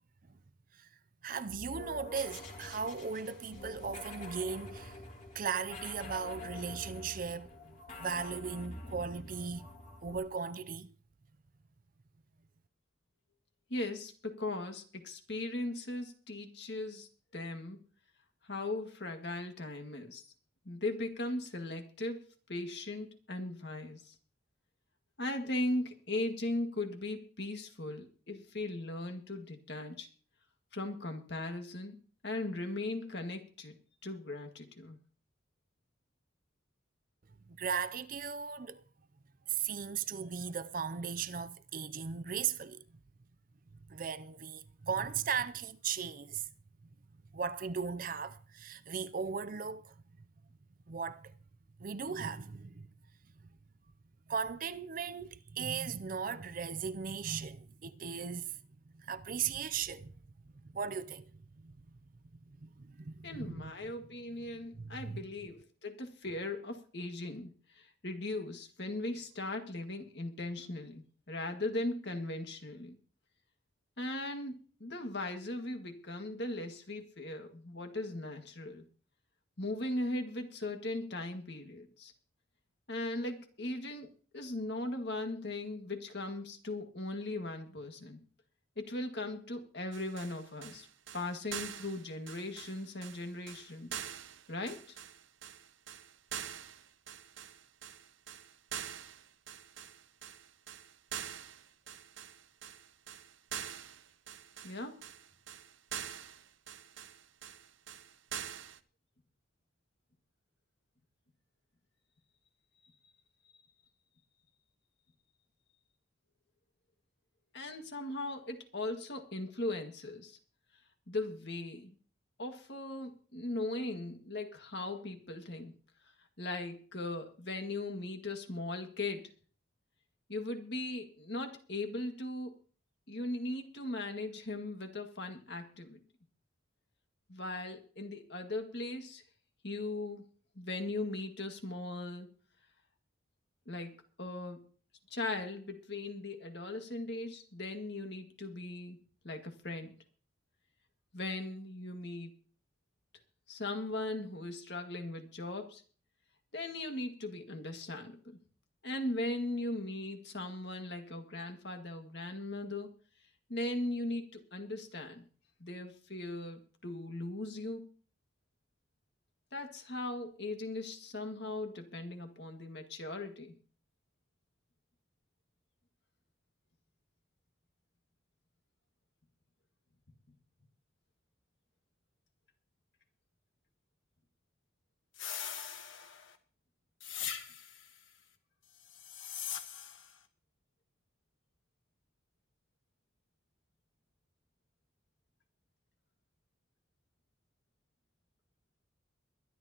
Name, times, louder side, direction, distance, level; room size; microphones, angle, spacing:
voice 1, 1.2-5.0 5.3-9.7 10.0-10.9 37.5-38.8 39.5-42.8 43.9-46.5 47.3-50.0 50.9-51.4 51.8-52.9 53.5-53.6 54.3-58.6 58.9-60.1 60.6-61.8 62.5-63.7 64.8-65.2, right 6 dB, 45° right, 0.5 m, -37 dB
sound 1, 1.5-10.2, left 2 dB, 40° left, 3.0 m, -47 dB
voice 2, 13.7-17.8 18.4-20.2 20.7-24.1 25.2-30.1 30.7-32.0 32.2-33.8 34.0-35.0 63.2-73.0 74.0-78.9 79.6-82.1 82.9-88.2 88.8-90.9 91.1-93.9 94.5-95.0 104.6-105.0 117.5-120.4 121.1-121.9 122.4-125.7 126.4-129.3 130.3-132.5 133.1-136.0 137.3-139.2 139.6-140.2 140.6-142.3 143.7-144.7 145.1-149.0 149.2-149.9 151.1-152.3 153.5-155.8 156.5-158.4 158.8-162.9 163.5-165.2 165.6-167.8 169.5-173.5, left 2 dB, 55° left, 2.0 m, -38 dB
sound 2, 89.9-108.8, right 9 dB, 75° right, 0.8 m, -45 dB
sound 3, 185.2-186.4 187.0-187.9 188.8-190.1, left 9 dB, 80° left, 1.4 m, -41 dB
22.5 x 11.0 x 2.9 m
head